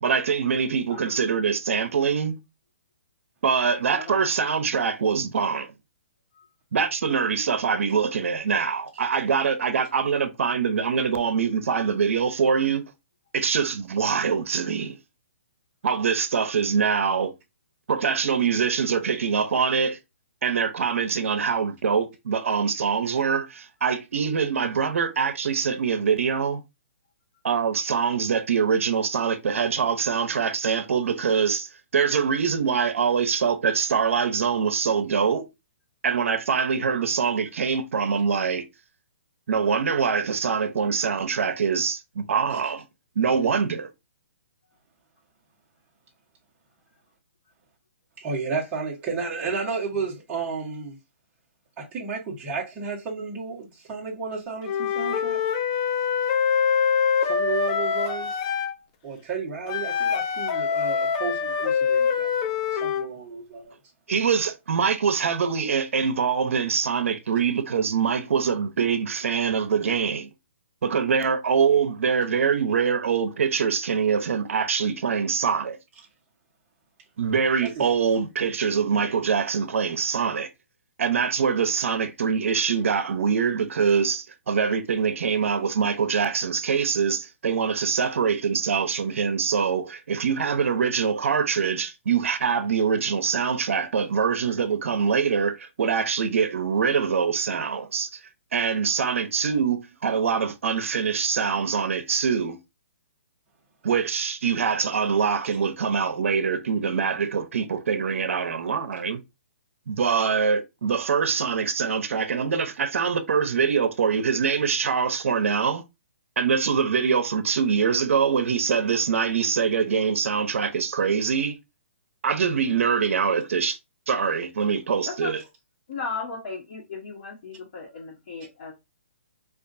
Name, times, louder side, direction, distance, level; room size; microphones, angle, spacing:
voice 1, 0.0-2.4 3.4-5.7 6.7-12.9 13.3-15.0 15.8-17.3 17.9-20.0 20.4-26.6 27.4-35.4 36.0-38.6 39.5-42.8 43.2-43.9 64.1-70.3 70.8-75.8 77.2-80.5 81.0-98.2 98.5-102.6 103.8-109.2 109.9-115.8 116.4-121.6 122.2-123.8 124.1-125.4, right 6 dB, 75° right, 0.7 m, -24 dB
voice 2, 0.9-1.4 3.9-4.3 125.1-125.3 125.9-128.7, left 4 dB, 55° left, 1.2 m, -35 dB
voice 3, 48.2-51.0 51.8-55.4 57.3-58.3 59.0-62.3 62.7-63.7 77.6-77.9, right 4 dB, 15° right, 1.0 m, -32 dB
Wind instrument woodwind instrument, 54.7-58.7 59.7-63.1, left 6 dB, 30° left, 0.4 m, -24 dB
4.3 x 2.4 x 2.5 m
hypercardioid pair, 160°, 7 cm